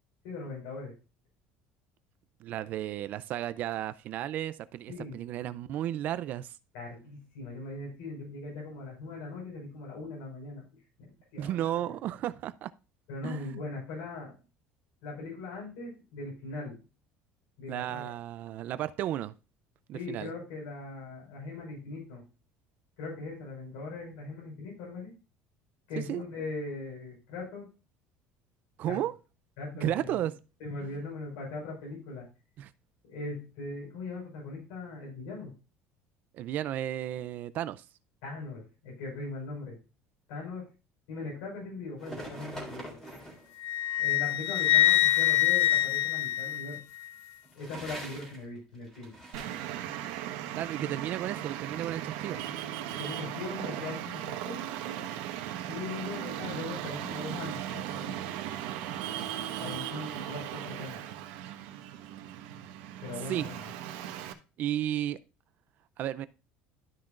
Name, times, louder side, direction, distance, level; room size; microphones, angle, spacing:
voice 1, 0.2-0.9 4.9-5.2 6.7-11.9 13.1-14.4 15.0-16.8 17.6-18.1 19.9-22.2 23.0-25.1 25.9-27.7 28.8-29.0 29.6-30.3 30.6-32.3 33.0-35.5 38.2-39.8 40.3-40.7 41.1-43.0 44.0-46.8 47.5-49.1 50.8-50.9 52.3-52.5 52.9-55.1 55.7-58.3 59.6-61.0 63.0-63.7, left 3 dB, 85° left, 5.1 m, -40 dB
voice 2, 2.4-6.5 11.4-12.7 13.2-13.6 17.7-19.3 19.9-20.3 26.1-26.2 28.8-29.1 29.8-30.3 32.6-32.7 36.3-37.8 50.5-52.4 63.3-63.5 64.6-65.2 66.0-66.3, right 12 dB, 40° right, 0.4 m, -33 dB
sound 1, 42.0-43.5 47.4-48.4 48.7-49.6, right 1 dB, 10° left, 3.4 m, -43 dB
Wind instrument woodwind instrument, 43.6-47.1, left 15 dB, 55° left, 0.4 m, -25 dB
Traffic noise roadway noise, 49.3-64.3, right 11 dB, 85° right, 1.2 m, -37 dB
12.5 x 5.9 x 2.5 m
cardioid pair, 170°, 4 cm